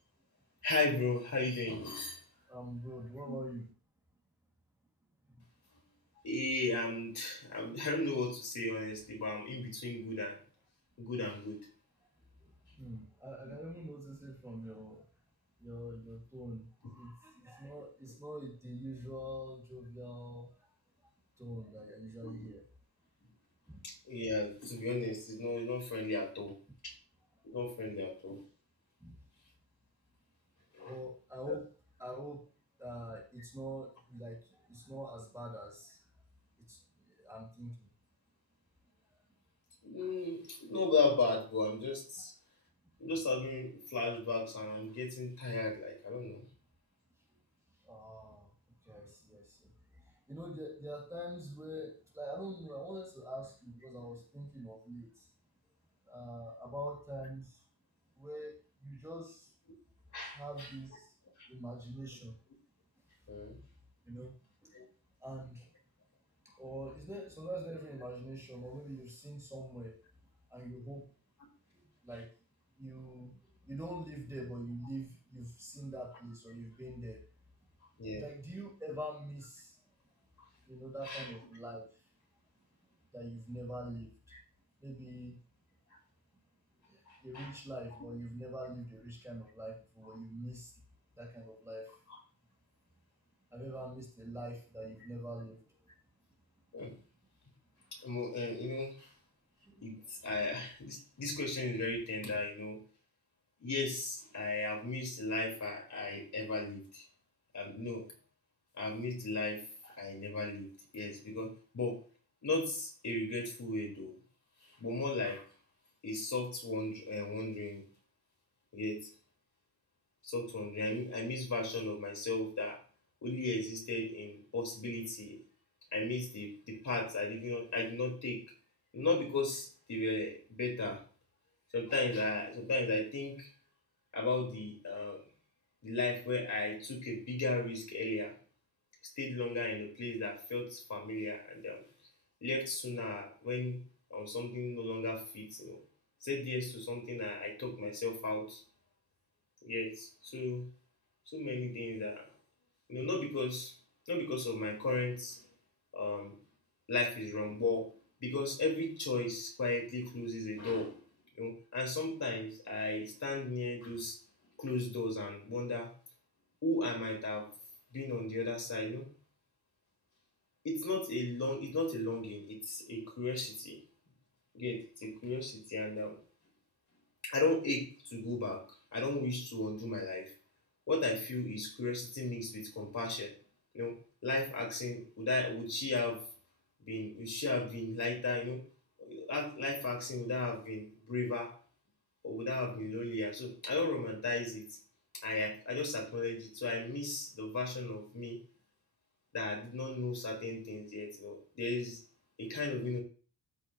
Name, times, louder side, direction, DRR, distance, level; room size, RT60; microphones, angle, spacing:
voice 1, 0.6-2.2 3.3-3.4 6.2-10.4 11.0-11.7 13.5-13.6 16.8-16.9 22.2-22.5 23.8-26.5 26.8-26.9 27.4-28.4 30.7-30.9 39.8-42.3 43.0-46.5 60.1-60.7 61.4-61.5 63.3-63.6 64.7-64.8 78.0-78.2 81.0-81.3 87.1-87.5 92.1-92.2 96.7-96.9 98.0-99.1 99.8-102.8 103.6-107.0 107.5-108.1 108.8-112.0 112.4-114.1 114.8-115.4 116.0-117.9 118.7-119.1 120.2-122.8 123.2-125.4 125.9-128.4 128.9-131.0 131.7-133.5 134.1-135.2 135.8-138.3 139.2-141.8 142.4-143.8 144.1-145.8 146.2-148.6 149.6-150.7 151.3-152.3 152.9-153.7 154.1-155.4 155.9-156.4 156.9-157.9 158.2-161.0 161.4-164.2 164.6-165.9 166.6-167.5 167.9-169.1 170.6-173.8 174.5-176.2 177.2-178.6 178.9-180.3 180.9-183.3 183.7-184.0 184.2-186.3 186.8-188.6 189.0-191.6 192.2-194.8 195.2-198.4 199.3-202.0 202.4-203.0, left 2 dB, 50° left, -1 dB, 4.2 m, -36 dB
voice 2, 2.5-3.7 5.3-5.4 12.4-15.0 15.6-20.5 21.4-22.6 23.7-23.8 29.0-29.1 30.8-31.7 32.0-32.4 32.8-36.0 36.7-36.8 37.1-37.9 47.8-48.5 48.8-55.3 56.1-57.6 58.2-59.5 60.3-61.1 61.5-62.4 64.1-64.3 64.6-64.7 65.2-65.7 66.6-70.0 70.5-71.0 71.7-72.3 72.8-77.2 78.1-79.8 80.7-81.9 83.1-84.1 84.8-85.4 86.9-90.7 91.2-92.0 93.5-95.6 99.7-99.8, right 1 dB, 5° right, -3 dB, 2.2 m, -45 dB
13.0 x 6.4 x 3.0 m, 0.37 s
wide cardioid pair, 155°, 37 cm